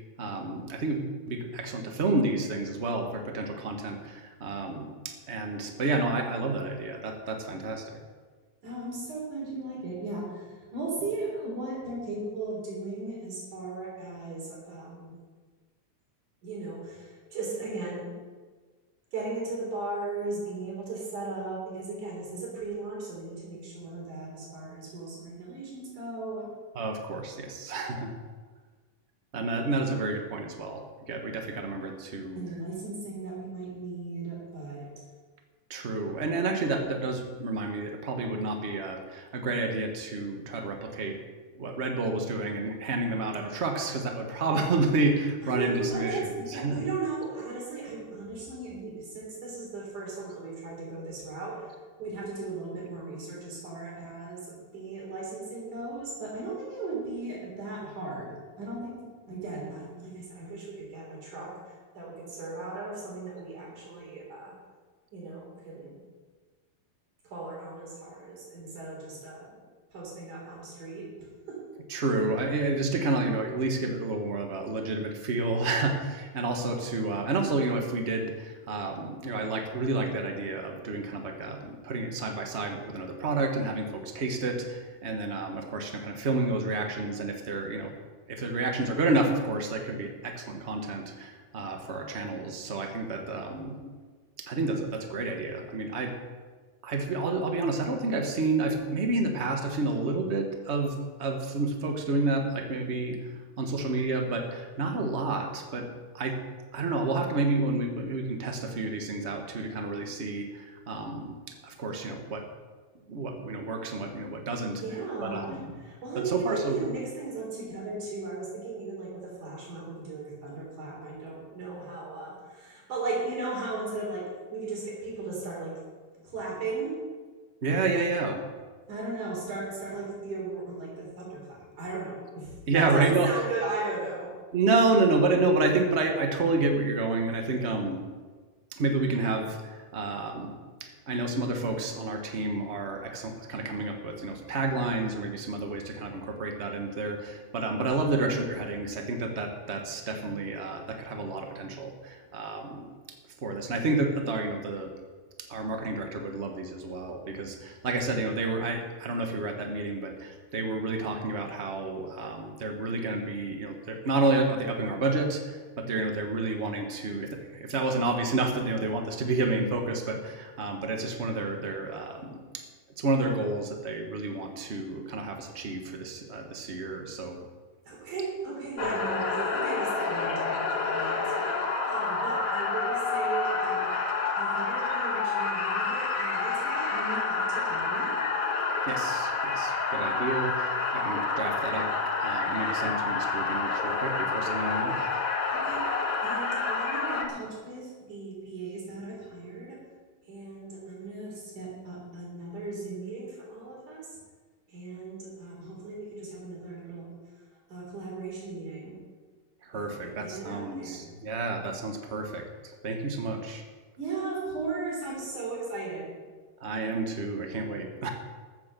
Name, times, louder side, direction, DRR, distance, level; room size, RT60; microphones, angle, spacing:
voice 1, 0.2-8.0 26.7-28.1 29.3-32.4 35.7-41.2 41.6-46.8 71.9-87.9 88.3-93.9 94.5-96.1 96.8-103.2 103.6-105.9 106.1-106.4 106.7-111.3 111.6-112.4 113.1-114.8 115.2-115.7 116.2-116.9 127.6-128.4 132.7-133.3 134.5-138.0 138.7-140.5 140.8-152.9 153.4-154.9 155.5-172.6 173.0-177.4 178.8-179.0 188.9-191.9 192.2-195.0 209.6-213.6 216.6-218.1, right 3 dB, 50° right, 4 dB, 0.8 m, -30 dB
voice 2, 8.6-15.1 16.4-18.0 19.1-26.5 32.3-34.9 45.4-51.7 52.0-54.5 54.7-64.5 65.1-66.0 67.2-69.6 69.9-71.0 71.5-71.6 114.8-124.2 124.5-125.7 126.2-126.9 128.9-134.3 177.9-181.6 181.9-188.1 195.5-195.8 196.2-199.8 200.3-204.1 204.7-207.1 207.7-209.0 209.7-211.0 214.0-216.1, right 3 dB, 85° right, -3 dB, 5.3 m, -36 dB
sound 1, 178.8-197.2, left 4 dB, 45° left, 1.1 m, -28 dB
14.0 x 8.2 x 6.8 m, 1.5 s
omnidirectional pair, 3.4 m